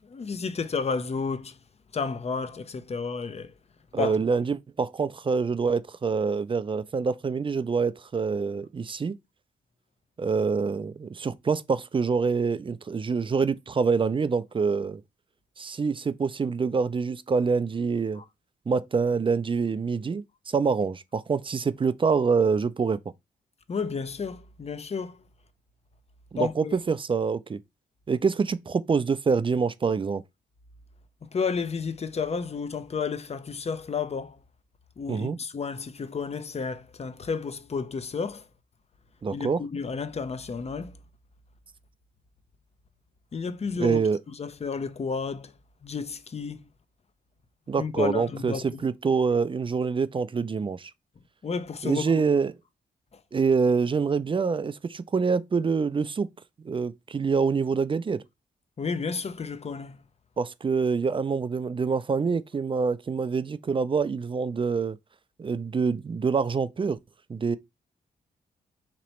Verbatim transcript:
Visiter Taghazout, Tamrat, et cetera. les- Euh, Rat- lundi, par contre, euh, je dois être euh, vers euh, fin d'après-midi, je dois être euh, ici, euh, sur place, parce que j'aurai une tra- je- j'aurai du travail la nuit. Donc, euh, si c'est possible de garder jusqu'à lundi matin, lundi midi, ça m'arrange. Par contre, si c'est plus tard, euh, je pourrai pas. Oui, bien sûr, bien sûr. Donc, Donc, on peut faire ça, ok. Et qu'est-ce que tu proposes de faire dimanche, par exemple? on peut aller visiter Taghazout, on peut aller faire du surf là-bas. Ou Mhm. Imswan, si tu connais, c'est un un très beau spot de surf. Il est D'accord. connu à l'international. Il y a Et plusieurs autres euh, choses à faire, les quads, jet ski, une d'accord, balade en donc euh, c'est bateau. plutôt euh, une journée détente le dimanche. Oui, pour se Et reposer. j'ai et euh, j'aimerais bien, est-ce que tu connais un peu le, le souk euh, qu'il y a au niveau d'Agadir? Oui, bien sûr que je connais. Parce qu'il y a un membre de, ma de ma famille qui m'a qui m'avait dit que là-bas, ils vendent de, de, de l'argent pur, des,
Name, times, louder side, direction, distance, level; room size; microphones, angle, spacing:
voice 1, 0.0-1.6 1.9-3.5 4.0-4.1 18.2-18.3 23.7-25.2 26.4-26.7 31.2-34.4 35.0-38.4 39.3-41.0 43.3-45.5 45.8-46.7 47.8-48.8 51.4-52.0 58.8-60.0, left 5 dB, 35° left, 0.5 m, -32 dB
voice 2, 3.9-9.2 10.2-15.0 15.6-18.2 18.7-23.0 26.3-27.6 28.1-30.2 35.1-35.4 39.2-39.6 43.8-44.2 47.7-50.9 51.8-52.5 53.3-56.3 56.6-58.2 60.4-65.0 65.4-67.0 67.3-67.6, right 5 dB, 30° right, 0.4 m, -26 dB
3.0 x 3.0 x 4.2 m
cardioid pair, 60°, 18 cm